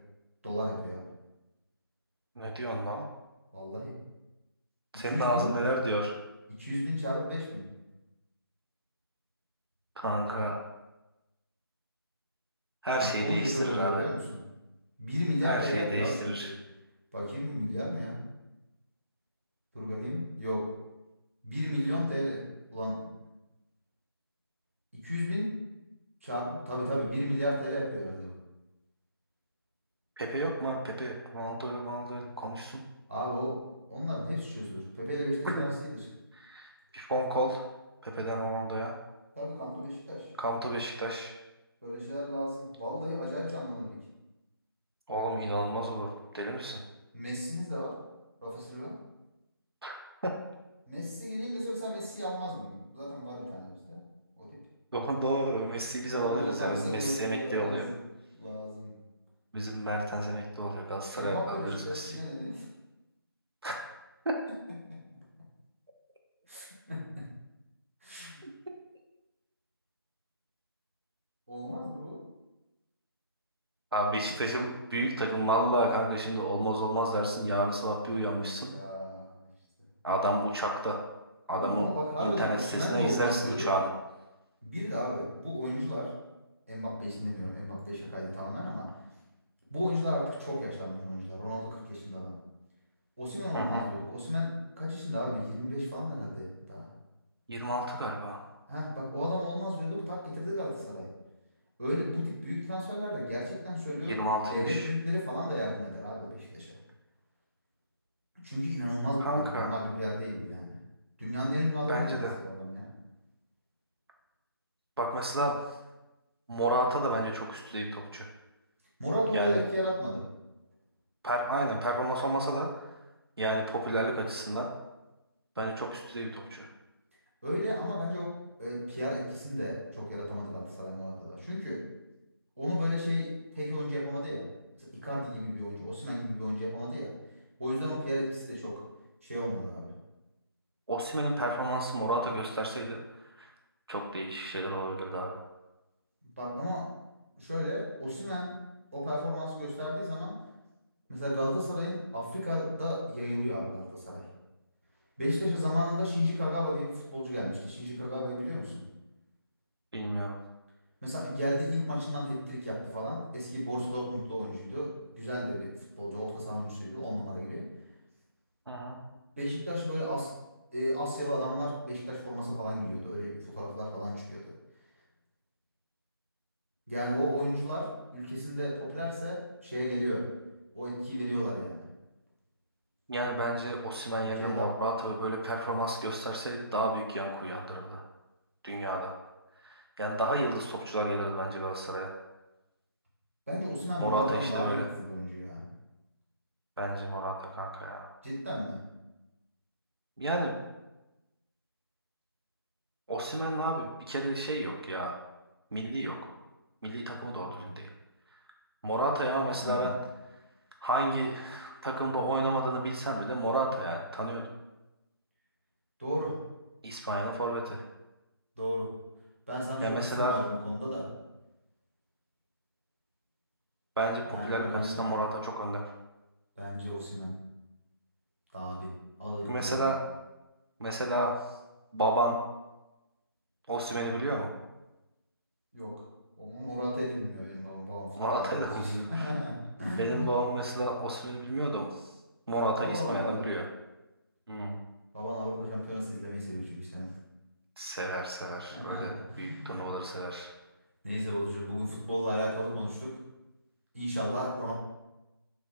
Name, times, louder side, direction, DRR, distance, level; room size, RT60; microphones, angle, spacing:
voice 1, 0.4-1.0 3.5-3.9 5.0-5.5 6.6-7.6 13.0-14.4 15.0-16.5 17.1-18.3 19.7-20.7 21.4-23.1 25.0-25.5 26.2-28.3 33.1-33.6 33.9-36.0 39.4-40.3 41.8-44.0 47.1-48.0 48.4-49.0 50.9-54.0 54.4-54.6 56.0-58.0 58.4-59.0 61.1-62.7 64.9-65.0 66.5-67.2 68.0-68.4 71.5-72.2 78.7-79.5 81.5-83.7 84.6-86.1 86.7-88.9 89.7-92.3 93.2-96.9 98.7-101.1 101.8-106.7 108.4-110.8 111.2-112.9 119.0-120.2 127.4-131.8 132.6-134.5 134.8-137.1 137.6-138.8 139.2-139.9 146.2-146.9 147.4-148.5 148.9-150.4 151.1-154.2 155.2-158.8 161.0-167.6 169.4-170.3 170.7-174.5 176.9-180.3 180.7-181.9 184.2-184.6 193.5-195.7 198.2-198.8 209.6-209.9 216.0-216.4 218.6-218.9 219.5-221.1 224.3-225.2 226.6-227.4 228.5-228.9 229.2-230.0 235.7-236.0 236.4-240.3 242.7-243.5 245.1-247.1 248.7-249.7 251.0-253.2 253.9-254.7, equal, 35° right, -5 dB, 0.7 m, -34 dB
voice 2, 2.4-3.1 4.9-6.1 10.0-10.5 12.8-14.0 15.4-16.5 30.2-32.8 35.6-35.7 36.4-37.6 38.0-38.9 40.4-41.3 45.1-46.1 46.3-46.8 49.8-49.9 54.9-57.9 59.5-62.1 63.6-63.8 68.4-68.5 73.9-78.7 80.0-81.0 81.5-81.9 82.2-83.9 93.5-93.9 97.5-98.4 104.1-104.9 109.2-109.7 111.9-112.3 115.0-115.6 116.5-118.3 119.3-119.6 121.2-122.8 123.4-124.7 125.6-126.7 140.9-143.0 143.4-143.5 143.9-145.4 159.9-160.4 168.7-169.0 183.1-188.0 188.6-189.1 189.6-192.1 194.0-194.9 196.8-198.1 200.2-200.5 203.1-205.1 205.7-206.2 206.8-207.9 208.8-209.9 210.8-214.5 216.8-217.8 219.8-220.5 224.0-225.8 229.5-230.0 230.8-231.4 231.9-232.4 233.7-234.5 238.2-239.3 240.0-241.9 242.5-243.6 244.5-244.8 247.8-250.5, right 1 dB, 85° right, 1 dB, 0.5 m, -31 dB
3.1 x 2.4 x 2.6 m, 1.0 s
figure-of-eight pair, 165°, 13 cm